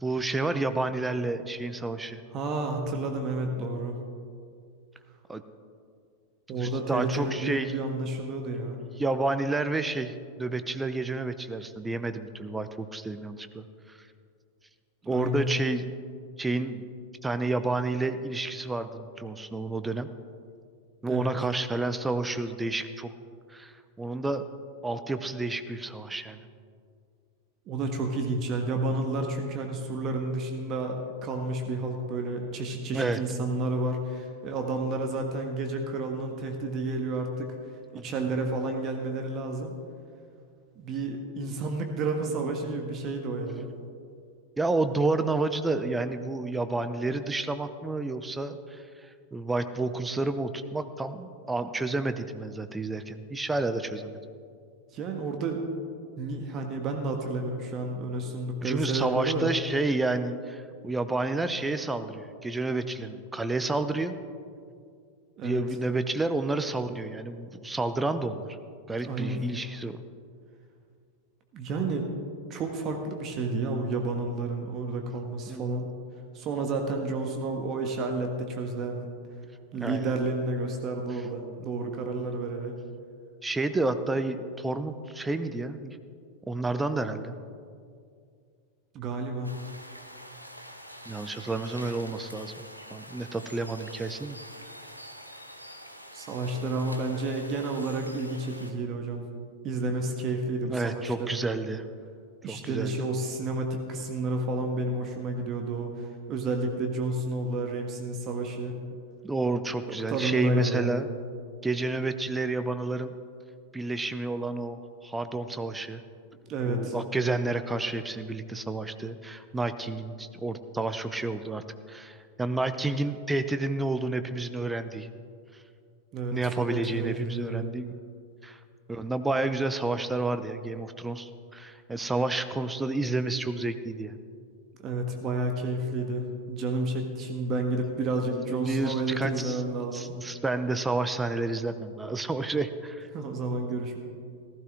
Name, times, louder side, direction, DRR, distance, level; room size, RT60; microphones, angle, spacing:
voice 1, 0.0-2.2 3.6-3.7 5.3-5.4 6.5-7.7 9.0-14.0 15.1-15.8 16.4-16.9 17.2-20.1 21.0-23.1 23.5-24.4 24.8-26.5 32.9-33.5 37.9-38.0 42.3-42.4 44.6-54.2 58.6-64.2 65.4-68.6 68.9-70.0 75.5-75.8 79.8-80.1 83.4-86.0 86.5-87.4 91.1-92.5 92.9-94.4 100.7-101.8 102.5-103.0 109.2-111.1 111.6-113.1 113.7-116.0 116.7-125.1 126.3-127.9 128.4-128.6 128.9-134.1 138.2-139.6 139.9-143.1, right 2 dB, 10° right, 10 dB, 0.7 m, -30 dB
voice 2, 2.3-4.0 6.5-8.8 15.0-15.5 21.1-21.3 27.7-37.6 37.9-39.7 40.8-43.7 54.9-55.6 56.2-59.5 65.4-65.6 69.0-69.4 71.5-72.1 72.5-75.9 76.3-79.1 79.7-82.7 88.9-89.5 96.1-99.2 99.6-101.4 102.4-108.8 109.9-111.0 116.3-117.0 126.1-127.7 134.8-140.2 143.1-144.0, right 2 dB, 35° right, 3 dB, 1.4 m, -31 dB
Steps in the forest, 89.4-98.7, equal, 90° left, 0.9 m, -46 dB
15.0 x 15.0 x 3.6 m, 2.2 s
figure-of-eight pair, 90°, 0 cm